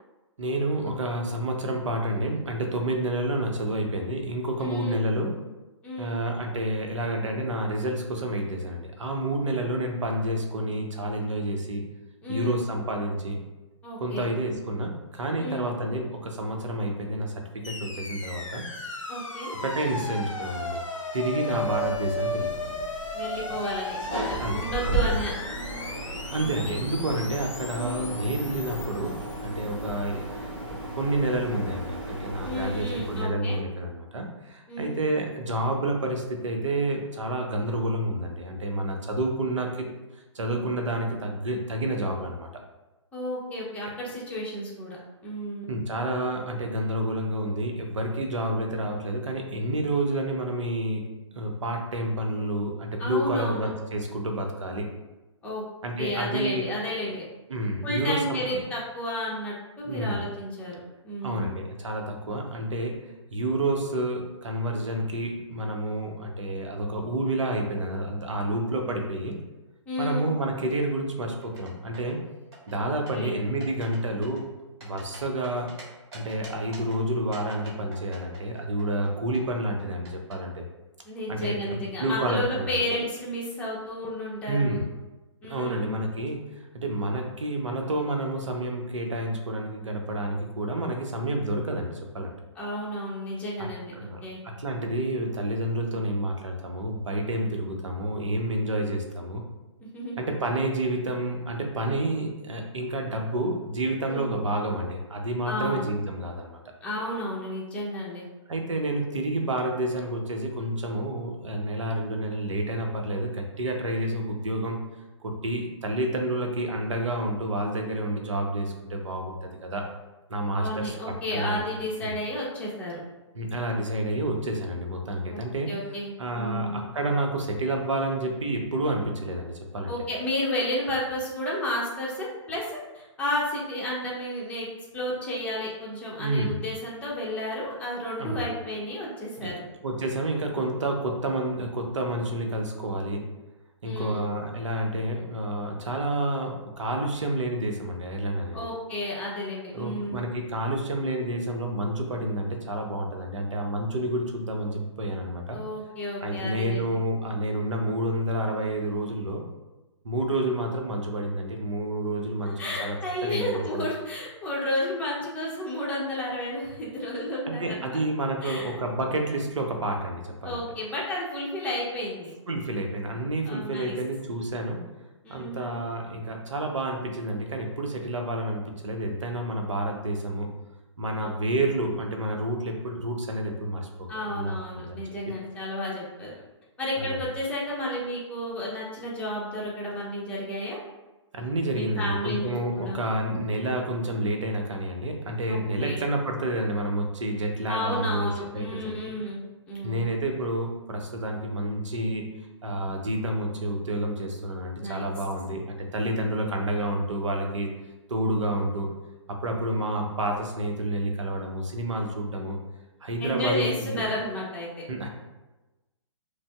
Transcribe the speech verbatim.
నేను ఒక సంవత్సరం పాటండి అంటే తొమ్మిది నెలల్లో నా చదువయిపోయింది. ఇంకొక మూడు హ్మ్. నెలలు హ్మ్. ఆహ్, అంటే ఎలాగంటే అండి నా రిజల్ట్స్ కోసం వెయిట్ చేశానండి. ఆ మూడు నెలల్లో నేను పని చేసుకొని, చాలా ఎంజాయ్ చేసి, హ్మ్. యూరోస్ సంపాదించి, కొంత ఓకే. అయితే ఏసుకున్నా. కానీ హ్మ్. తర్వాత అండి ఒక సంవత్సరం అయిపోయింది. నా సర్టిఫికేట్‌లు వచ్చేసిన తర్వాత ఓకే. ఒకటే నిశ్చయించుకున్నానండి. తిరిగి నా భారతదేశానికి వెళ్ళిపోవాలి. వెళ్ళిపోవాలని. అంతే. ఉండొద్దు అంతే. అనా? అంతే అండి. ఎందుకు అనంటే అక్కడ నేనెళ్ళినప్పుడు అంటే ఒక కొన్ని నెలల ముందే అండి. అంటే నా హ్మ్. గ్రాడ్యుయేషన్ కొన్ని నెలల ఓకే. ముందనమాట. హ్మ్. అయితే జాబ్‌ల పరిస్థితి అయితే చాలా గందరగోళంగా ఉందండి. అంటే మన చదువుకున్నకి చదువుకున్న దానికి తగ్గి తగిన జాబ్‌లనమాట. ఓకే. ఓకే. అక్కడ సిట్యుయేషన్స్ కూడా. హ్మ్. హ్మ్. చాలా అంటే గందరగోళంగా ఉంది. ఎవ్వరికీ జాబ్‌లయితే రావట్లేదు. కానీ ఎన్ని రోజులని మనం ఈ ఆహ్, పార్ట్ టైమ్ పనులు అంటే బ్లూ కాలర్ అవునవును. వర్క్స్ చేసుకుంటూ బతకాలి. అంటే ఓకే. అది అదేలెండి. అదేలెండి. హ్మ్. ఫుల్ యూరోస్ టైమ్ సంప కెరీర్ తక్కువ అన్నట్టు మీరు హ్మ్. ఆలోచించారు. హ్మ్. అవునండి. చాలా తక్కువ. అంటే యూరోస్ కన్వర్జన్‌కి మనము అంటే అదొక ఊబిలా అయిపోయింది. అద్ ఆ లూప్‌లో పడిపోయి, మనము హ్మ్. మన కెరియర్ గురించి మర్చిపోతున్నాం. అంటే ఓకే. దాదాపండి ఎనిమిది గంటలు వరుసగా అంటే ఐదు రోజులు వారానికి పనిచేయాలంటే అది గూడా కూలి పని లాంటిదే అండి చెప్పాలంటే. అంటే నిజంగా. నిజంగా. బ్లూ కాలర్ అందులోనూ పనులు. పేరెంట్స్‌ని మిస్ అవుతూ ఉండుంటారు. హ్మ్. హ్మ్. అవునండి. మనకి అంటే మనకి మనతో మనము సమయం కేటాయించుకోవడానికి, గడపడానికి కూడా మనకి సమయం దొరకదండి చెప్పాలంటే. అవునవును. అట్ నిజంగానండి. ఆ! ఓకే. అట్లాంటిది తల్లిదండ్రులతోని ఏం మాట్లాడతాము, బయటేం తిరుగుతాము, ఏం ఎంజాయ్ జేస్తాము. అంటే పనే జీవితం అంటే పని ఆహ్, ఇంకా డబ్బు జీవితంలో హ్మ్. ఒక భాగమండి. అది మాత్రమే అవును. జీవితం గాదనమాట. అవునవును. నిజంగా అండి. అయితే నేను తిరిగి భారతదేశానికొచ్చేసి కొంచెము ఆహ్, నెల, రెండు నెలలు లేట్ అయినా పర్లేదు గట్టిగా ట్రై చేసి ఒక ఉద్యోగం కొట్టి, తల్లిదండ్రులకి అండగా ఉంటూ వాళ్ళ దగ్గరే ఉండి జాబ్ జేసుకుంటే బాగుంటది కదా! నా అని మాస్టర్స్ ఓకే. పట్టంగానే అది డిసైడ్ హ్మ్. అయ్యి వచ్చేసారు. హ్మ్. అలా డిసైడ్ అయ్యి వచ్చేసానండి మొత్తానికైతే. అంటే ఓకే. ఓకే. ఆహ్, హ్మ్. అక్కడ నాకు సెటిల్ అవ్వాలని జెప్పి ఎప్పుడూ అనిపించలేదండి చెప్పాలంటే. ఓకే. మీరు వెళ్ళిన పర్పస్ కూడా మాస్టర్స్ ప్లస్ ఆ సిటీ అందరిని ఎక్స్‌ప్లోర్ చేయాలి కొంచెం అనే హ్మ్. ఉద్దేశంతో వెళ్లారు. అది రెండు అవునండి. అయిపోయినియి హ్మ్. వచ్చేసారు. వచ్చేసాము. ఇంకా కొంత కొత్త మన్ కొత్త మనుషుల్ని కలుసుకోవాలి. ఇంకో హ్మ్. ఎలా అంటే ఆహ్, చాలా కాలుష్యం లేని దేశమండి ఐర్లాండ్ అనేది. ఓకే. అదేలెండి. సో, హ్మ్. మనకి కాలుష్యం లేని దేశంలో మంచు పడిందంటే చాలా బావుంటదండి. అంటే ఆ మంచుని గూడా చూద్దామని చెప్పి పోయాననమాట. ఓకే. ఓకే. అయితే నేను అదేలెండి. ఆహ్, నేనున్న మూడు వందల అరవై ఐదు రోజుల్లో మూడు రోజులు మాత్రం మంచు పడిందండి. మూడు రోజులు మంచుకి చాలా చక్కగా అయ్యో! ఎంజాయ్ చేశాను. మూడు, మూడు రోజులు మంచు కోసం మూడు వందల అరవై ఐదు అంటే అది రోజులున్నారనమాట. మనకు ఒక బకెట్ లిస్ట్‌లో ఒక పార్ట్ అండి చెప్పాలంటే. ఓకే. బట్ అది ఫుల్‌ఫిల్ అయిపోయింది. ఫుల్‌ఫిల్ అయిపోయింది. అన్నీ ఓహ్! Fulfil nice. అయిపోయింది. చూసాను. అంతా హ్మ్. ఇంకా చాలా బా అనిపించిందండి. కానీ ఎప్పుడు సెటిల్ అవ్వాలని అనిపించలేదు. ఎంతైనా మన భారతదేశము, మన వేర్లు అంటే మన రూట్‌లు ఎప్పుడు రూట్స్ అనేది ఎప్పుడు మర్చిపోకూడదు అవునవును. ఉండాలని చెప్పి నిజంగానే చాలా బా చెప్పారు. అలా మరిక్కడికొచ్చేసాక మళ్ళీ మీకు నచ్చిన జాబ్ దొరకడం అన్నీ జరిగాయా? అన్నీ మీ జరిగిందండి. ఫ్యామిలీ కొంచెం చూసుకోవడం. ఒక నెల కొంచెం లేట్ అయినా కానియండి. అంటే నెల ఓకే. ఎట్లన్నా పడతది కదండీ మనమొచ్చి జెట్ లాగ్ అవ్వము, అవునవును. సెట్ హ్మ్. అయిపోయేసరికి. హ్మ్. హ్మ్. నేనైతే ఇప్పుడు ప్రస్తుతానికి మంచి ఆహ్, జీతం వచ్చే ఉద్యోగం చేస్తున్నానండి. చాలా నైస్. బావుంది. అంటే తల్లిదండ్రులకు అండగా ఉంటూ, వాళ్ళకి తోడుగా ఉంటూ, అప్పుడప్పుడు మా పాత స్నేహితులనెళ్లి కలవడము, సినిమాలు చూడడము, ఎంజాయ్ హైదరాబాదీ ఫుడ్ చేస్తున్నారనమాట అయితే.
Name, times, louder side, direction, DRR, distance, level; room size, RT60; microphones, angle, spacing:
voice 1, 0.4-5.4 6.0-11.8 12.3-13.4 14.0-18.6 19.5-20.8 21.1-22.8 24.4-25.2 26.3-39.9 40.3-42.5 45.7-54.9 55.8-56.7 57.5-58.6 59.8-60.2 61.2-69.4 70.0-72.2 72.7-74.5 74.8-75.7 76.1-80.6 81.3-82.7 84.5-84.8 85.5-86.4 86.7-92.3 93.6-99.4 100.2-106.6 108.5-114.8 115.2-119.8 120.3-121.6 122.0-122.1 123.3-125.7 126.2-129.9 136.2-136.6 138.2-138.5 139.4-139.5 139.8-143.2 143.8-148.7 149.7-155.6 156.2-159.4 160.0-162.5 162.8-163.0 163.2-163.8 167.5-170.6 172.5-174.8 175.3-180.5 181.0-183.9 184.3-185.0 187.0-187.2 191.3-198.8 199.8-202.3 202.6-207.7 208.1-208.9 209.3-212.6 213.0-214.0 214.9-215.1, right 1 dB, 75° right, 2 dB, 0.7 m, -29 dB
voice 2, 4.6-5.1 5.8-6.2 12.2-12.6 13.8-14.3 15.4-15.7 19.1-19.5 21.4-21.5 23.1-25.4 26.4-26.5 27.7-28.2 32.4-33.6 34.7-35.0 43.1-45.0 45.2-45.7 53.0-53.7 55.4-55.6 56.0-57.2 57.8-61.6 69.9-70.3 72.7-72.8 73.1-73.4 81.1-84.8 85.4-86.0 92.6-94.4 99.8-100.2 104.1-104.3 105.5-105.8 106.8-108.2 120.6-123.0 125.3-126.8 129.9-134.7 134.9-139.6 143.8-144.3 148.5-150.3 155.5-157.0 162.5-168.0 168.4-168.7 170.4-172.3 173.4-173.9 175.2-175.8 181.2-181.3 184.1-186.3 186.8-190.8 191.7-193.0 195.5-196.0 197.7-200.1 204.8-205.1 213.2-214.8, left 1 dB, 10° left, -5 dB, 0.7 m, -32 dB
sound 1, 17.6-29.9, left 2 dB, 85° left, 0.6 m, -35 dB
sound 2, 21.5-33.2, right 2 dB, 10° right, 1.1 m, -35 dB
sound 3, 71.4-72.2 72.5-73.3 73.6-74.0 74.2-75.8 76.1-77.0 77.3-79.1 79.3-80.3, right 2 dB, 50° right, 1.3 m, -46 dB
5.0 x 2.0 x 2.3 m, 1.1 s
figure-of-eight pair, 130°, 16 cm